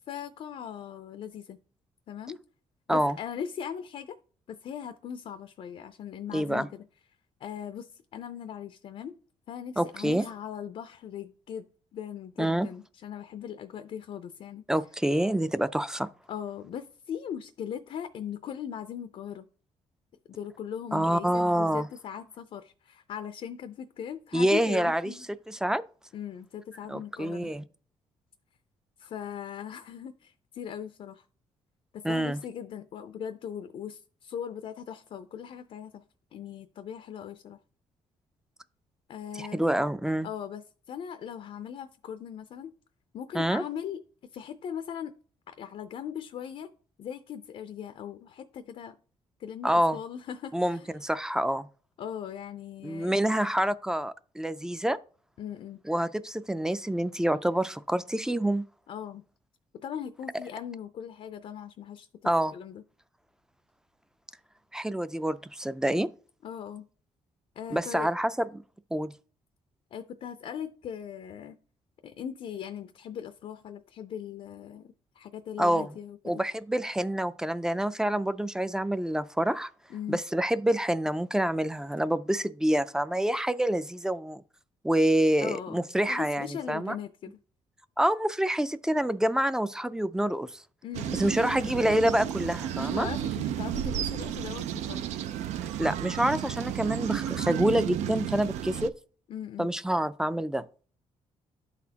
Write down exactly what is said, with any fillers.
فقاعة لذيذة. تمام. بس اه. انا نفسي اعمل حاجة، بس هي هتكون صعبة شوية عشان ايه المعازيم بقى؟ وكده. آه بص، انا من العريش تمام، فانا نفسي اوكي. اعملها على البحر جدا امم. جدا عشان انا بحب الاجواء دي خالص يعني. اوكي، دي تبقى تحفة. اه بس مشكلتها ان كل المعازيم من القاهرة، دول كلهم هيسافروا ست اه. ساعات سفر علشان كاتب كتاب، ياه، هي هتتعب. العريش ست ساعات؟ امم ست ساعات من القاهرة. اوكي. ف كتير قوي بصراحة. بس انا امم. نفسي جدا بجد، وال- والصور بتاعتها تحفة وكل حاجة بتاعتها تحفة، يعني الطبيعة حلوة قوي بصراحة. دي آه حلوة ف اوي. امم. اه بس فانا لو هعملها في كورنر مثلا، ممكن امم. اعمل في حتة مثلا على جنب شوية زي كيدز اريا او حتة كده تلم اه، الاطفال. ممكن، صح، اه. اه يعني. منها حركة لذيذة، م- م. وهتبسط الناس ان انتي يعتبر فكرتي فيهم. اه وطبعا هيكون في امن وكل حاجة طبعا عشان محدش يخطف اه، الكلام ده. حلوة دي برضو، تصدقي. اه اه آه، بس على طيب. حسب. قولي. آه كنت هسألك، آه انتي يعني بتحبي الافراح ولا بتحبي ال- الحاجات اه، الهادية وكده؟ وبحب الحنة والكلام ده، انا فعلا برضو مش عايزة اعمل فرح. امم بس بحب الحنة، ممكن اعملها، انا بتبسط بيها، فاهمة؟ هي حاجة لذيذة و... اه اه حاجة ومفرحة يعني، سبيشال فاهمة؟ للبنات كده. اه، مفرحة يا ستي، انا متجمعة انا واصحابي وبنرقص. بس امم مش هروح اجيب العيلة بقى كلها، فاهمة؟ بتعرفي بتعرفي ترقصي الرقص دوت ولا؟ لا، مش هعرف، عشان انا كمان بخ- خجولة جدا، فانا بتكسف. امم فمش هعرف اعمل ده.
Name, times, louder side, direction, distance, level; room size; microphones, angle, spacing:
voice 1, 0.1-1.6 2.1-2.4 2.9-4.2 4.5-6.8 7.4-9.2 9.5-11.7 11.9-14.6 16.3-19.5 20.3-25.3 26.1-27.5 29.0-31.2 31.9-36.0 36.3-37.6 39.1-39.6 40.2-40.6 40.9-42.7 43.1-44.0 44.3-45.1 45.5-46.7 47.0-49.0 49.4-50.9 52.0-53.1 55.4-55.8 58.9-59.2 59.8-62.1 62.5-62.8 66.4-66.9 67.6-68.1 69.9-71.6 72.0-76.4 79.9-80.2 85.4-85.8 86.1-87.3 90.8-91.3 92.7-95.2 99.3-99.7, left 8 dB, 60° left, 0.4 m, -39 dB
voice 2, 6.3-6.7 9.8-10.2 12.4-12.7 14.7-16.1 20.9-21.9 24.3-25.1 25.5-25.8 26.9-27.6 32.0-32.4 39.4-40.3 43.3-43.6 49.6-50.0 50.5-51.7 52.8-55.0 55.9-58.6 62.2-62.5 64.7-66.1 67.7-68.3 68.9-69.1 75.6-75.9 76.2-79.7 80.1-84.4 84.8-87.0 88.0-90.5 91.1-93.1 95.8-98.9 99.6-100.6, right 1 dB, 5° right, 0.3 m, -27 dB
sound 1, 90.9-98.9, right 10 dB, 90° right, 0.4 m, -32 dB
11.5 x 4.1 x 2.8 m
cardioid pair, 100°, 12 cm